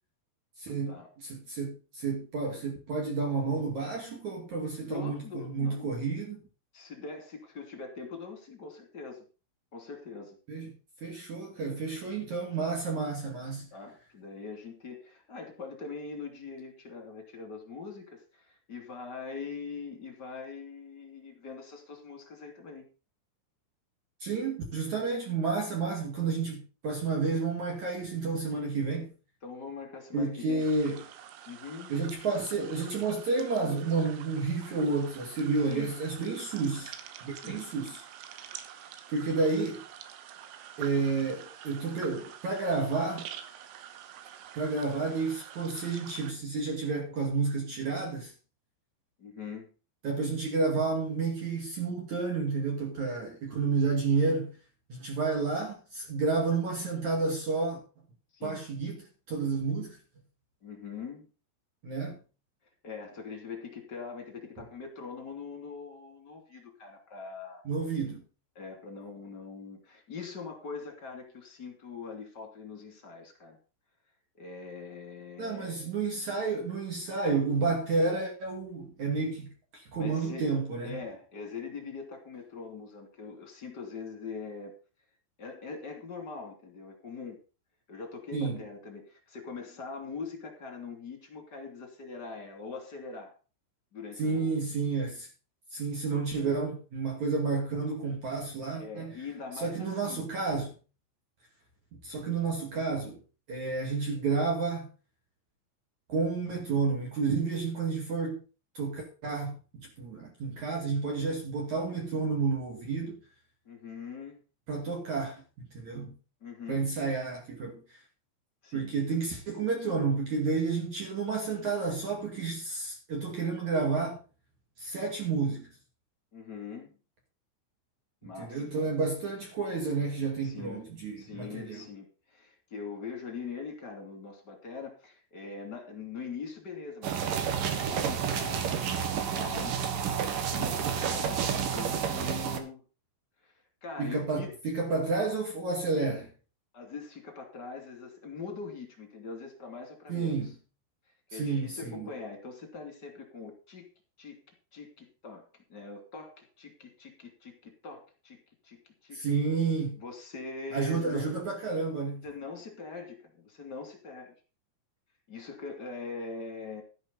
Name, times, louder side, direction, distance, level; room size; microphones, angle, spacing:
voice 1, 0.6-6.4 10.5-10.7 11.0-13.7 24.2-29.1 30.1-31.0 31.9-37.0 37.2-38.0 39.1-39.8 40.8-43.3 44.6-48.3 50.0-54.6 54.9-57.8 58.4-60.0 61.8-62.2 67.6-68.2 75.4-81.0 88.3-88.6 94.2-95.3 95.7-99.1 99.6-100.7 102.0-103.2 103.5-104.9 106.1-108.4 108.7-113.2 114.7-116.2 116.7-117.8 118.7-124.2 124.8-125.7 128.2-131.8 144.0-146.3 150.1-150.6 151.3-152.1 159.1-160.0 160.7-162.3, right 4 dB, 45° right, 3.0 m, -31 dB
voice 2, 4.8-5.9 6.7-9.3 9.7-10.4 13.7-22.8 29.4-30.6 31.5-31.9 35.4-35.9 37.3-37.7 49.2-49.7 58.3-58.6 60.6-61.3 62.8-67.6 68.5-73.6 74.4-75.9 80.0-80.5 80.8-84.8 85.4-87.4 87.9-93.3 93.9-94.5 98.8-100.3 113.6-114.4 116.4-116.9 118.6-118.9 126.3-127.0 128.2-128.9 130.4-130.8 131.2-142.8 143.4-143.5 143.8-144.5 146.7-150.5 151.3-153.9 154.2-154.4 154.7-159.2 160.0-161.3 162.2-164.3 165.3-166.8, left 5 dB, 30° left, 2.3 m, -42 dB
sound 1, 30.6-46.3, right 10 dB, 85° right, 4.0 m, -47 dB
sound 2, 137.0-142.6, right 7 dB, 60° right, 2.3 m, -30 dB
13.0 x 10.5 x 4.1 m
omnidirectional pair, 6.0 m